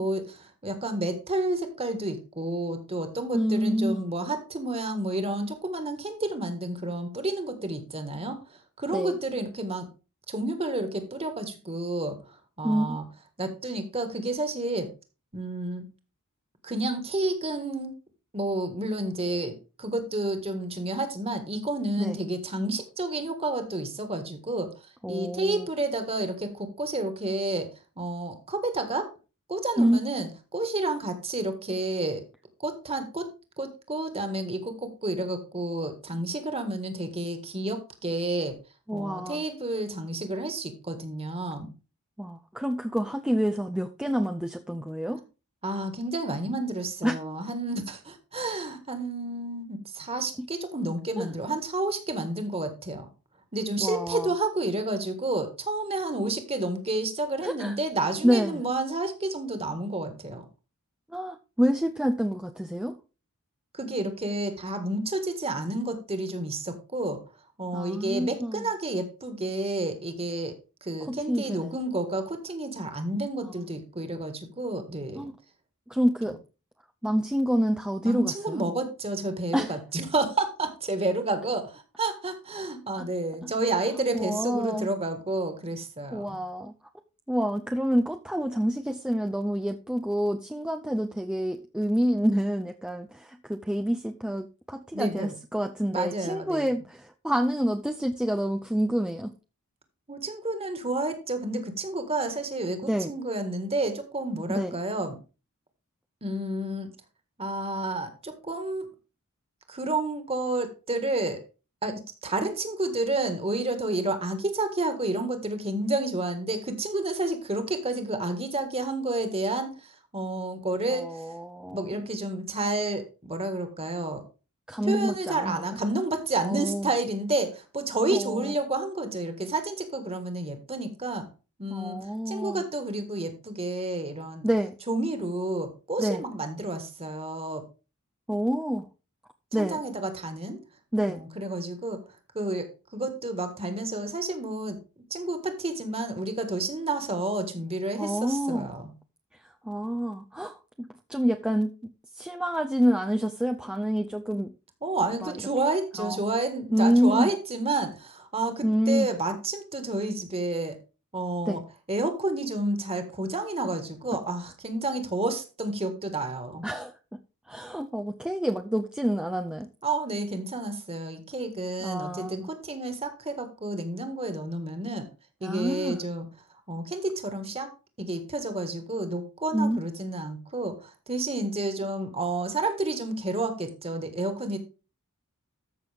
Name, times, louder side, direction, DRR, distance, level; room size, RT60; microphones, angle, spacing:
voice 1, 0.0-8.4 8.8-9.9 10.3-13.0 13.4-14.9 15.3-15.8 16.6-17.9 18.3-24.7 25.1-27.7 28.0-29.1 29.5-32.2 32.6-33.3 33.6-38.6 38.9-41.7 45.6-53.1 53.5-60.4 63.7-67.2 67.6-70.5 70.8-75.3 78.0-86.4 94.9-95.3 95.9-96.7 100.1-105.2 106.2-106.9 107.4-108.9 109.7-111.4 111.8-121.2 121.7-124.2 124.9-131.3 131.6-134.5 134.9-137.6 139.6-140.6 141.1-142.0 142.3-142.6 142.9-144.8 145.1-148.9 154.8-160.7 161.1-161.6 161.9-166.7 169.8-175.0 175.4-176.2 176.7-177.7 178.0-184.6, right 2 dB, 25° right, 8 dB, 1.7 m, -30 dB
voice 2, 3.3-4.0 8.9-9.2 12.6-13.0 22.0-22.2 25.0-25.7 29.8-30.0 38.9-39.4 42.2-45.2 47.0-47.2 50.4-50.5 51.2-51.3 53.8-54.3 57.4-57.8 58.2-58.6 61.1-63.0 67.7-68.7 71.0-71.8 73.4-73.7 75.2-75.4 75.9-76.4 77.0-78.7 79.5-79.8 83.0-83.1 83.4-83.5 84.1-84.9 86.1-86.7 87.3-99.3 102.8-103.1 104.5-104.7 120.9-121.9 124.7-125.7 126.4-126.9 128.1-128.5 131.7-132.6 134.4-134.8 136.0-136.2 138.3-138.9 139.5-139.8 140.9-141.2 148.0-148.7 149.3-154.5 155.2-155.4 156.0-156.2 156.7-157.3 158.6-159.1 161.5-161.6 166.6-166.9 167.5-169.7 171.8-172.5 175.4-176.0 179.5-179.8, equal, 5° right, 5 dB, 0.5 m, -28 dB
14.0 x 6.1 x 3.5 m, 0.31 s
head